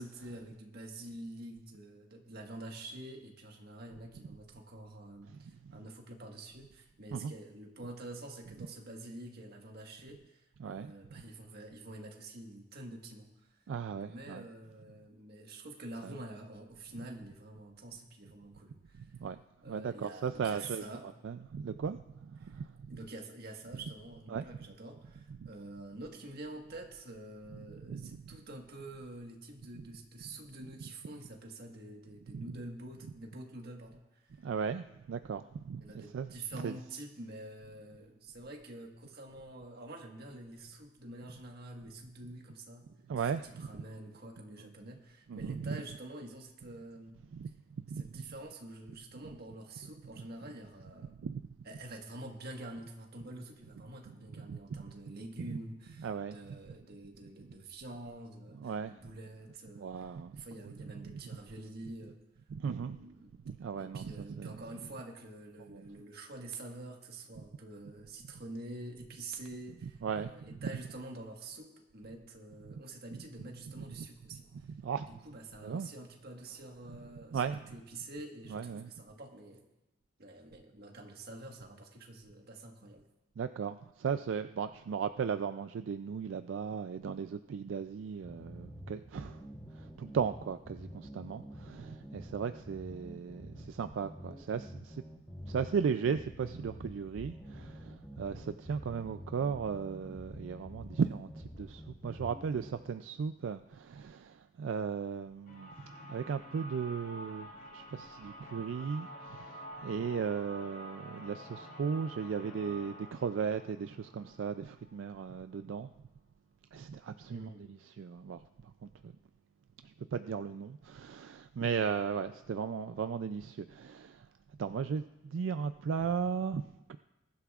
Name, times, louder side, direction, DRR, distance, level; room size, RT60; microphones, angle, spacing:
voice 1, 0.0-13.6 14.0-19.1 19.6-21.1 22.4-22.6 22.9-34.4 35.8-42.8 43.2-47.2 47.9-51.2 51.6-60.1 60.3-62.1 62.7-63.4 63.7-74.5 75.0-77.4 77.7-79.6 80.2-83.1 117.3-117.7, right 2 dB, 55° right, 2 dB, 1.5 m, -47 dB
voice 2, 10.6-10.9 13.7-14.4 16.0-16.2 19.0-19.4 19.7-23.0 24.3-24.4 25.4-25.5 27.9-28.2 32.3-32.5 34.4-36.8 43.1-43.8 45.3-45.8 47.3-47.5 47.9-48.3 51.2-51.4 54.5-54.8 55.4-55.6 56.0-56.4 58.6-58.9 59.8-61.2 62.5-63.0 63.5-64.5 65.7-65.8 69.8-70.3 70.6-70.7 73.8-73.9 74.8-75.2 75.6-75.9 77.3-77.8 78.5-78.9 83.4-89.4 89.7-95.0 95.5-115.9 116.7-119.1 119.8-124.3 124.6-127.0, right 6 dB, 80° right, 10 dB, 0.3 m, -37 dB
sound 1, 88.2-102.7, equal, 10° left, 1.1 m, -47 dB
sound 2, 105.5-115.2, right 1 dB, 50° left, 3.2 m, -49 dB
21.0 x 11.5 x 2.4 m, 0.97 s
head